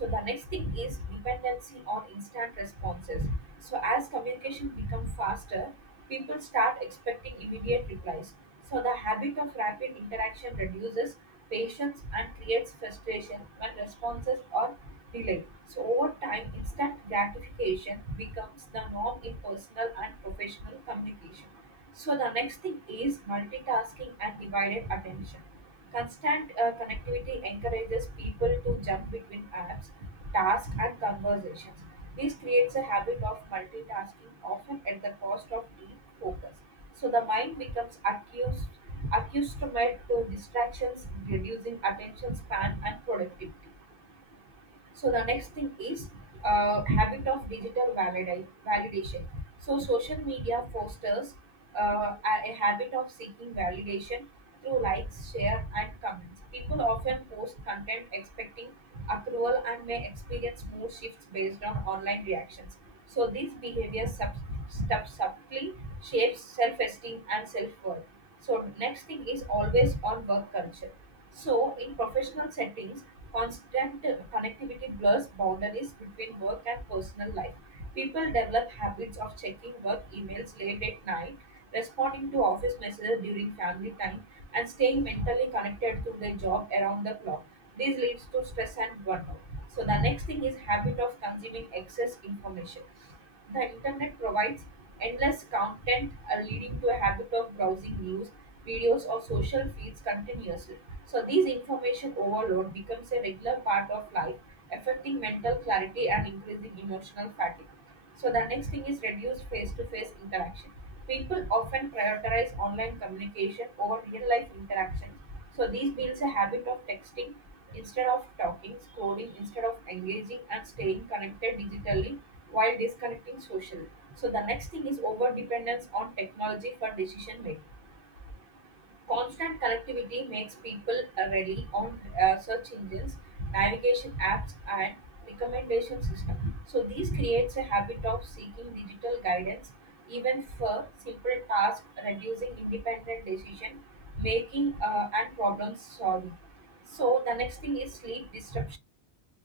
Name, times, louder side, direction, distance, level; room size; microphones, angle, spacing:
voice 1, 0.0-1.6 1.9-2.1 2.3-3.3 3.7-5.7 6.1-8.2 8.7-11.1 11.5-14.7 15.1-15.4 15.8-17.3 17.6-18.5 18.7-20.6 20.9-21.1 22.0-25.2 25.9-29.8 30.3-31.6 32.2-34.1 34.4-35.6 36.2-36.3 37.0-38.6 39.0-43.3 45.0-46.0 46.4-49.2 49.7-51.3 51.7-54.2 54.6-55.0 55.3-56.2 56.5-58.7 59.1-62.4 63.2-64.3 64.7-65.7 66.0-68.0 68.5-70.7 71.4-73.0 73.3-75.9 76.2-77.5 78.0-81.3 81.7-84.2 84.5-87.4 87.8-89.4 89.8-92.7 93.5-94.5 95.0-98.3 98.7-100.6 101.1-104.4 104.7-107.5 108.2-110.5 111.1-115.0 115.6-117.3 117.7-122.2 122.5-123.8 124.2-127.6 129.1-133.1 133.5-134.9 135.3-139.6 140.1-143.8 144.2-146.3 147.0-148.8, right 2 dB, 55° right, 0.9 m, -31 dB
4.2 x 2.5 x 2.4 m
omnidirectional pair, 1.1 m